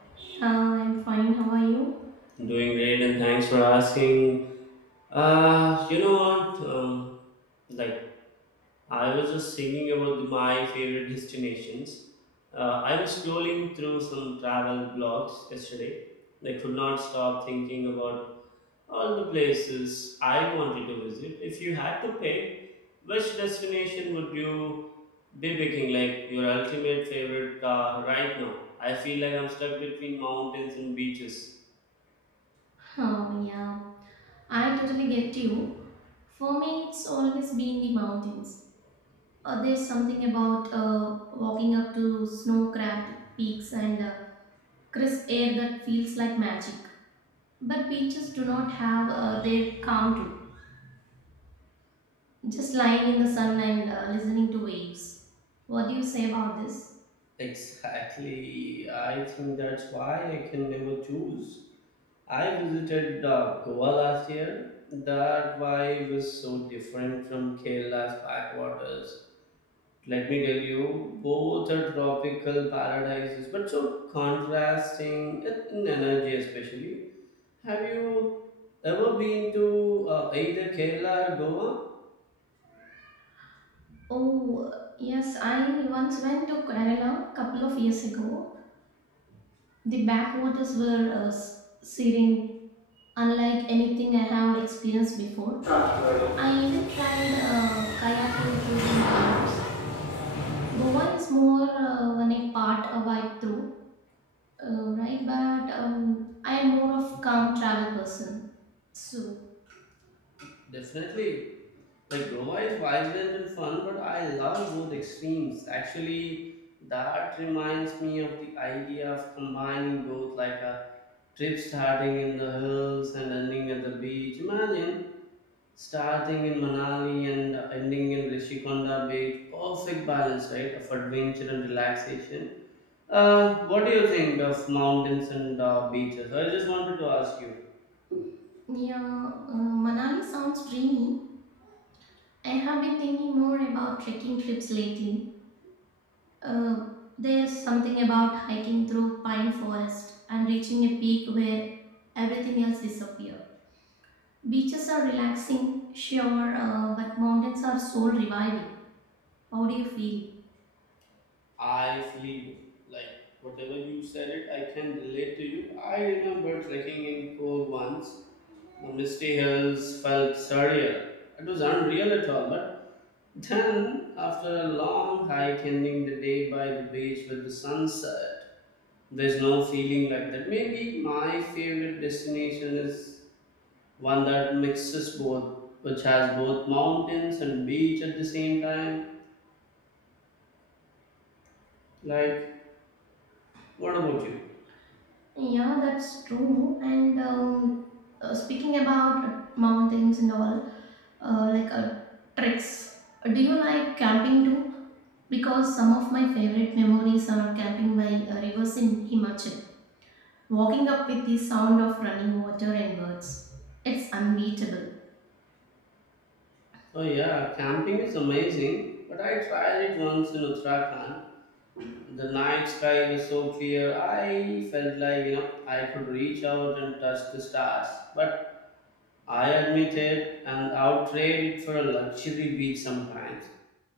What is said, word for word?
Uh, I'm fine. How are you? Doing great, and thanks for asking. Uh, you know what? Um, like I was just thinking about the- my favorite destinations. Uh, I was scrolling through some travel blogs yesterday. I could not stop thinking about all the places I wanted to visit. If you had to pick, which destination would you be picking? Like your ultimate favorite uh, right now? I feel like I'm stuck between mountains and beaches. Oh, yeah. I totally get you. For me, it's always been the mountains. Uh, there's something about uh, walking up to snow-capped peaks and uh, crisp air that feels like magic. But beaches do not have uh, their calm too. Just lying in the sun and uh, listening to waves. What do you say about this? Exactly. I think that's why I can never choose. I visited uh, Goa last year. That vibe was so different from Kerala's backwaters. Let me tell you, both are tropical paradises, but so contrasting in energy, especially. Have you ever been to uh, either Kerala or Goa? Oh, yes, I once went to Kerala a couple of years ago. The backwaters were uh, s- serene, unlike anything I have experienced before. I even tried uh, kayaking through the rivers. Goa is more uh, when a part a vibe through, uh, right? But um, I am more of calm travel person. So, Definitely. Like Goa is vibrant and fun, but I love both extremes. Actually, that reminds me of the idea of combining both, like a trip starting in the hills and ending at the beach. Imagine starting in Manali and ending in Rishikonda Beach. Perfect balance, right? Of adventure and relaxation. Uh, what do you think of mountains and uh, beaches? I just wanted to ask you. yeah, uh, Manali sounds dreamy. I have been thinking more about trekking trips lately. Uh, there's something about hiking through pine forest and reaching a peak where everything else disappears. Beaches are relaxing, sure, uh, but mountains are soul reviving. How do you feel? I feel you. Like whatever you said it, I can relate to you. I remember trekking in Cove once. The misty hills felt surreal. It was unreal at all, but then after a long hike ending the day by the beach with the sunset, there's no feeling like that. Maybe my favorite destination is one that mixes both, which has both mountains and beach at the same time. Like, what about you? Yeah, that's true. And um, uh, speaking about mountains and all, uh, like uh, treks, do you like camping too? Because some of my favorite memories are camping by uh, rivers in Himachal. Walking up with the sound of running water and birds. It's unbeatable. Oh yeah, camping is amazing, but I tried it once in Uttarakhand. The night sky was so clear, I felt like you know I could reach out and touch the stars. But I admit it, and I would trade it for a luxury beach sometimes.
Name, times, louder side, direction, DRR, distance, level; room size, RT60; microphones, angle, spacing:
voice 1, 0.2-1.9 32.8-33.8 34.5-35.6 36.4-38.4 39.4-43.0 43.4-44.1 44.9-46.7 47.6-50.3 52.4-55.1 55.7-56.7 82.9-83.0 84.1-88.4 89.8-91.5 91.8-92.4 93.2-95.6 96.4-99.6 100.7-103.6 104.6-108.4 109.0-109.4 112.1-112.2 114.5-114.6 138.1-138.3 138.7-141.1 142.4-145.2 146.4-146.8 147.2-149.9 150.3-151.6 152.2-153.4 154.4-158.7 159.5-160.2 168.5-168.9 195.4-197.7 198.2-200.6 201.2-201.9 202.4-202.9 203.2-204.6 205.3-209.6 210.5-213.4 213.8-214.9 221.8-222.1, right 2 dB, 55° right, -2 dB, 0.4 m, -26 dB
voice 2, 2.4-4.4 5.1-7.1 7.7-7.9 8.9-12.0 12.5-15.9 16.4-18.2 18.9-22.4 23.0-24.7 25.3-28.5 28.8-31.5 57.4-61.4 62.3-64.6 64.9-69.1 70.0-73.9 74.1-77.0 77.6-78.3 78.8-81.7 110.7-111.4 112.1-116.4 116.9-120.7 121.4-125.0 125.8-132.5 133.1-137.5 161.6-162.6 162.9-163.1 163.4-168.1 168.8-171.0 171.4-172.6 173.4-178.3 179.1-183.1 184.0-185.4 185.8-189.0 192.0-192.4 193.8-194.4 216.9-221.2 222.0-228.3 229.3-233.5, left 1 dB, 35° left, -1 dB, 0.6 m, -28 dB
sound 1, 95.6-101.1, left 2 dB, 85° left, 0.5 m, -28 dB
4.4 x 2.0 x 2.4 m, 0.95 s
head